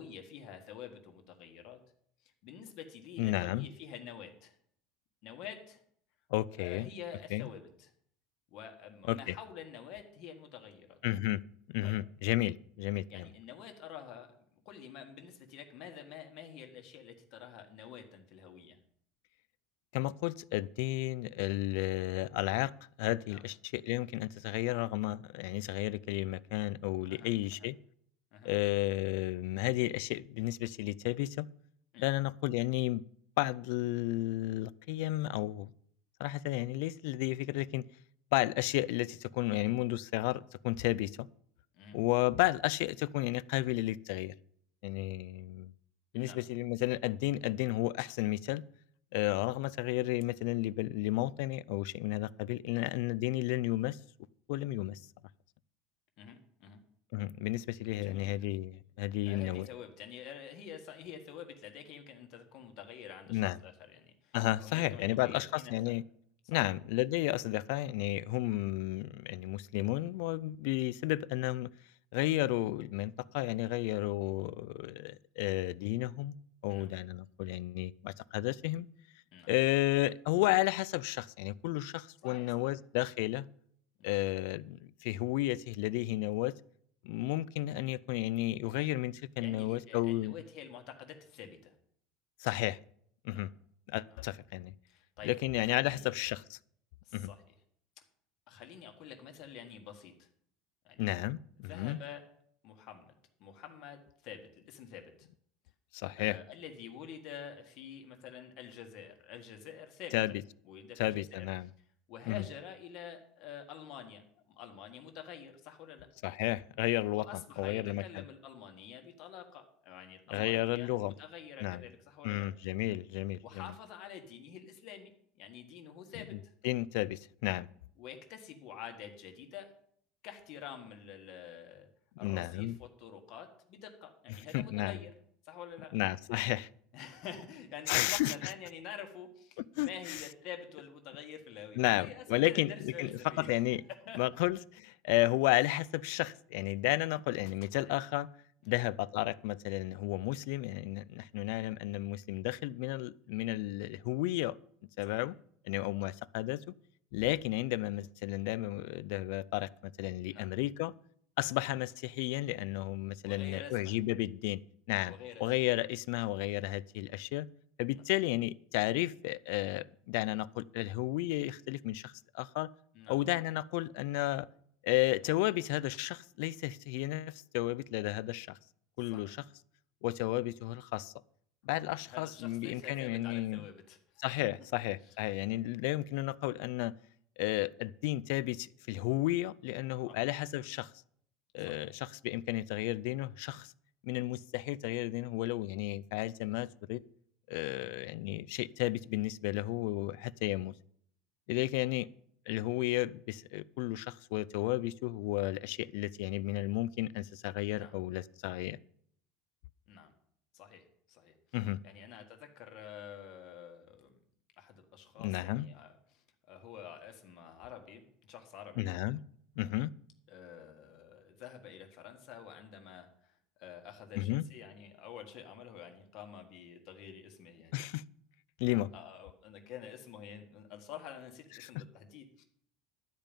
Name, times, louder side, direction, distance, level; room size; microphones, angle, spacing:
voice 1, 0.0-1.8 2.4-4.5 5.2-5.8 6.6-7.9 8.5-11.0 11.8-12.0 13.1-14.3 14.6-18.8 23.2-23.4 27.1-27.7 28.3-28.5 31.9-32.1 39.5-39.7 41.7-42.0 46.1-46.4 52.7-52.8 56.2-56.8 57.9-58.5 59.2-66.0 66.4-66.7 76.7-76.9 79.3-79.5 82.2-82.8 84.0-84.2 89.4-91.7 93.3-93.5 94.1-94.2 94.9-95.3 95.6-96.1 97.0-97.4 98.5-100.3 100.8-101.1 101.6-102.3 102.6-103.1 103.4-105.3 106.2-110.2 110.6-111.4 112.1-116.1 117.1-122.5 123.4-126.5 128.0-129.8 130.2-131.9 132.2-135.1 135.4-136.0 136.9-143.6 143.9-144.2 147.7-147.9 148.6-148.8 155.0-155.2 160.3-160.5 163.2-164.0 165.1-165.5 166.3-166.5 167.9-168.0 172.9-173.2 179.1-179.3 182.1-184.5 185.4-185.6 190.1-190.3 191.6-191.9 197.8-197.9 201.9-202.0 207.7-207.9 209.9-210.1 210.5-211.3 211.6-214.2 214.6-219.0 220.3-227.8 228.7-232.4, left 9 dB, 50° left, 1.6 m, -48 dB
voice 2, 3.2-3.7 6.3-6.9 7.3-7.5 9.1-9.3 11.0-11.4 11.7-13.3 19.9-22.7 23.0-27.8 28.4-31.5 32.0-33.0 33.4-35.7 36.2-37.8 38.3-41.3 41.9-44.3 44.8-45.7 46.1-48.6 49.1-54.0 54.5-55.0 57.1-59.7 63.3-63.6 64.3-66.0 66.5-71.7 72.1-76.4 76.6-78.9 79.5-83.5 84.0-86.5 87.0-90.4 92.4-92.8 93.2-93.5 93.9-94.7 95.2-96.6 97.1-97.3 101.0-102.0 105.9-106.4 110.1-110.3 111.0-111.7 112.3-112.4 116.2-118.2 120.3-121.1 121.6-121.8 122.2-123.7 126.1-126.4 126.6-127.7 132.2-132.8 134.5-134.9 135.9-136.7 137.9-138.5 139.8-140.2 141.7-143.1 143.4-143.8 144.2-144.6 145.0-148.3 148.7-154.5 155.0-155.3 155.6-156.6 157.1-160.9 161.4-164.6 164.9-165.1 165.4-167.5 167.8-172.7 173.1-174.5 174.8-178.6 179.0-179.4 180.0-181.1 181.6-183.6 184.2-186.9 187.4-190.9 191.5-193.7 194.0-197.0 197.5-200.7 201.5-202.1 202.5-208.8 211.5-211.8 215.2-215.7 218.8-219.2 219.6-219.9 224.2-224.4 227.7-228.0 228.6-228.9 231.6-231.7, left 18 dB, 70° left, 0.4 m, -33 dB
12.0 x 5.2 x 8.9 m
cardioid pair, 160°, 0 cm